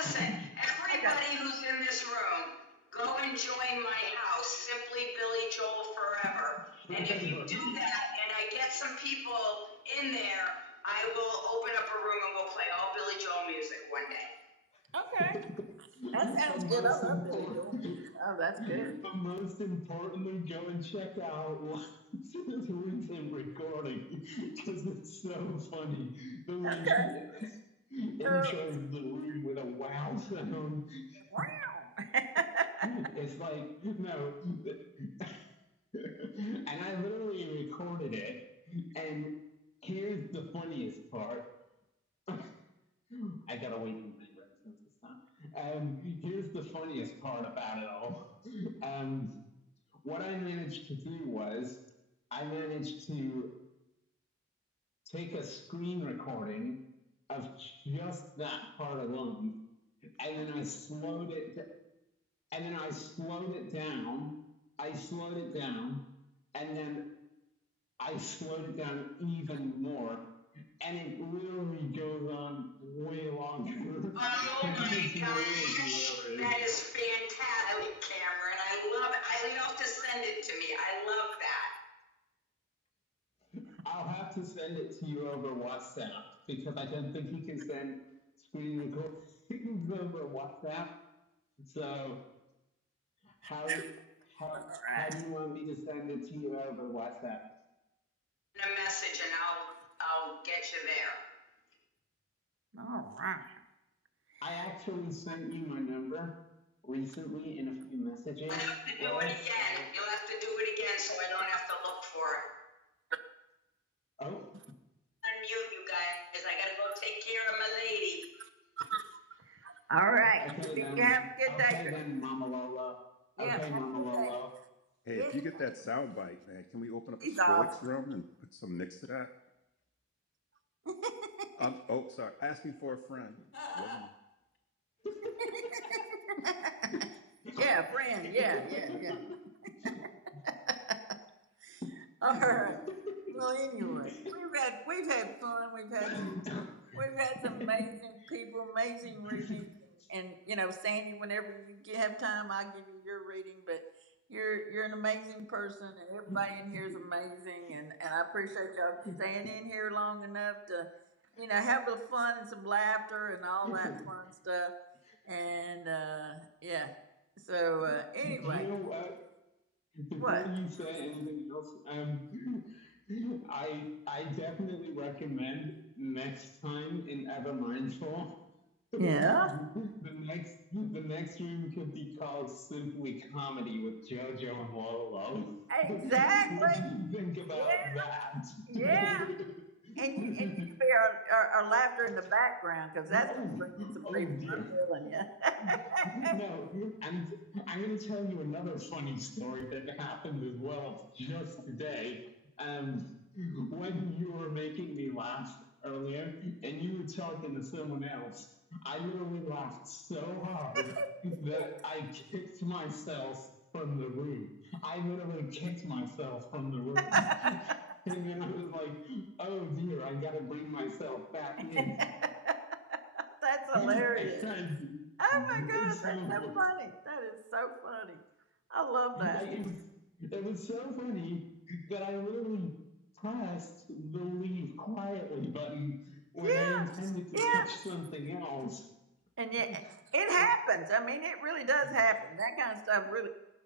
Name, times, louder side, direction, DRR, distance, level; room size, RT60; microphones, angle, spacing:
voice 1, 0.6-2.5 2.9-9.6 9.9-10.5 10.8-14.3 74.2-76.1 76.4-81.7 98.5-99.7 100.0-101.2 108.5-108.7 109.0-112.4 115.2-118.2 133.5-134.0, left 3 dB, 85° left, 0 dB, 3.5 m, -34 dB
voice 2, 6.9-7.8 15.2-15.7 16.0-18.1 18.6-27.2 27.9-31.5 32.8-35.5 35.9-38.4 38.7-39.3 39.8-41.4 42.3-42.5 43.1-44.8 45.0-49.3 50.0-51.8 52.3-53.5 55.1-56.8 57.3-59.5 60.2-61.4 62.5-64.3 64.8-66.0 66.5-67.0 68.0-70.2 70.5-74.2 74.6-76.5 83.5-86.2 86.5-88.0 88.5-89.1 89.5-90.9 91.7-92.2 93.2-93.9 94.3-94.6 94.9-97.4 104.4-106.3 106.8-108.7 109.0-109.8 114.2-114.5 120.4-121.1 121.5-123.0 123.4-124.5 135.0-136.1 136.9-137.1 137.4-137.7 138.0-139.4 139.8-140.0 141.8-141.9 142.3-143.3 143.8-144.4 146.0-147.0 147.4-147.7 148.3-148.4 149.2-149.7 156.3-156.4 156.7-156.8 157.7-157.8 159.0-159.2 161.4-161.5 163.6-164.0 167.9-168.0 168.2-169.2 169.9-178.3 178.9-180.4 180.7-185.5 185.9-189.5 189.8-190.7 193.1-194.7 195.6-195.7 196.0-202.2 202.6-203.0 203.3-205.6 205.8-210.9 211.2-213.5 213.7-217.6 218.1-222.0 223.7-225.0 225.3-226.5 229.2-229.8 230.2-232.7 233.2-238.8 239.6-239.9 241.8-241.9, left 2 dB, 35° left, 3 dB, 1.9 m, -39 dB
voice 3, 14.9-15.3 16.1-18.9 26.6-27.1 28.2-28.6 31.3-32.9 93.7-93.8 94.5-95.2 102.7-103.4 111.4-111.5 118.8-119.0 119.6-121.8 123.4-123.8 124.1-124.3 125.1-125.3 127.2-127.6 130.9-131.5 135.4-136.0 136.4-136.7 137.6-139.1 139.8-139.9 140.4-141.0 141.6-141.8 142.2-142.7 143.3-146.1 147.0-149.7 150.1-153.8 154.3-160.9 161.4-164.7 165.3-166.9 167.5-168.6 170.2-170.4 179.0-179.5 185.7-186.8 187.5-187.9 188.7-189.3 190.0-190.5 190.8-193.3 193.6-193.7 193.9-196.4 210.7-211.1 211.5-211.6 216.9-217.8 222.0-222.1 222.4-222.6 222.9-224.4 225.2-228.2 228.7-229.4 236.4-236.8 237.3-237.7 239.4-239.8 240.1-243.3, right 4 dB, 90° right, 9 dB, 1.3 m, -32 dB
voice 4, 125.1-128.3 128.5-129.3 131.5-133.4 133.7-134.1, left 4 dB, 65° left, 11 dB, 0.6 m, -38 dB
20.5 x 11.5 x 5.7 m, 0.92 s
head